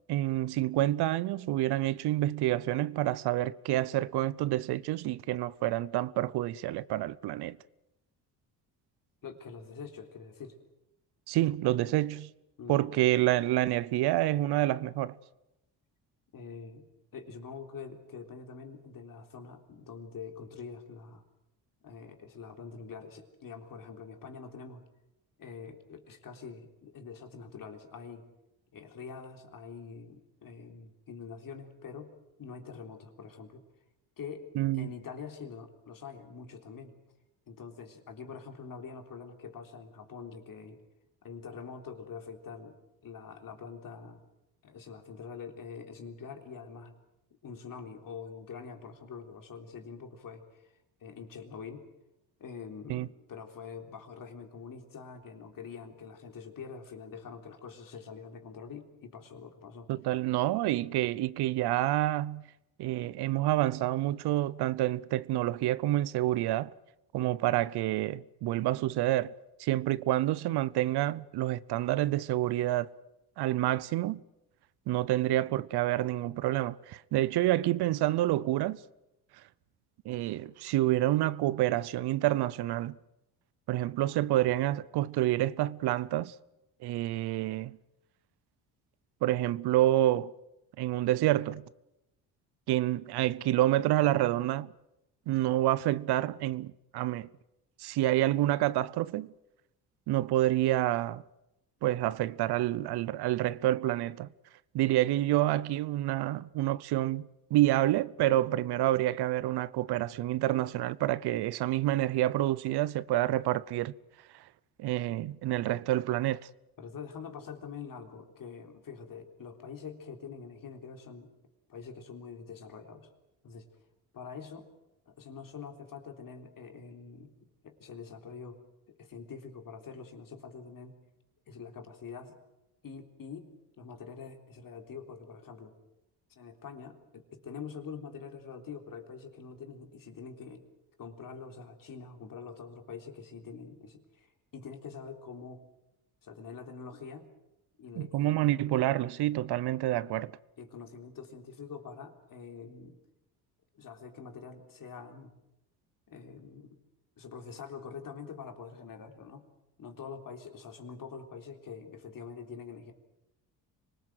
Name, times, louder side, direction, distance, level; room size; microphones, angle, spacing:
voice 1, 0.1-7.6 11.3-12.3 12.7-15.2 34.6-34.9 52.9-53.1 59.9-62.4 62.8-66.7 67.1-69.3 69.6-72.9 73.4-74.2 74.9-78.8 80.1-83.0 83.7-86.3 86.8-87.8 89.2-90.3 90.8-91.6 92.7-94.7 95.3-97.3 97.8-99.3 100.1-101.2 101.8-104.3 104.7-113.9 114.8-116.5 148.0-150.3, right 15 dB, 70° right, 0.8 m, -28 dB
voice 2, 9.2-10.6 12.6-12.9 16.3-16.9 17.1-21.2 21.8-24.8 25.4-28.3 28.7-33.6 34.2-34.5 34.7-37.0 37.5-40.8 41.2-42.8 43.0-44.2 44.6-46.9 47.4-50.7 51.0-51.9 52.4-59.9 116.8-121.3 121.7-123.1 123.4-123.7 124.1-124.7 125.1-127.3 127.6-128.6 129.0-131.0 131.5-132.4 132.8-133.5 133.8-135.7 136.3-140.6 141.0-145.6 146.2-147.3 147.8-148.7 150.6-153.0 153.7-155.3 156.1-156.8 157.2-159.4 159.8-162.9, left 6 dB, 50° left, 3.7 m, -45 dB
25.5 x 19.5 x 7.8 m
supercardioid pair, 75°, 42 cm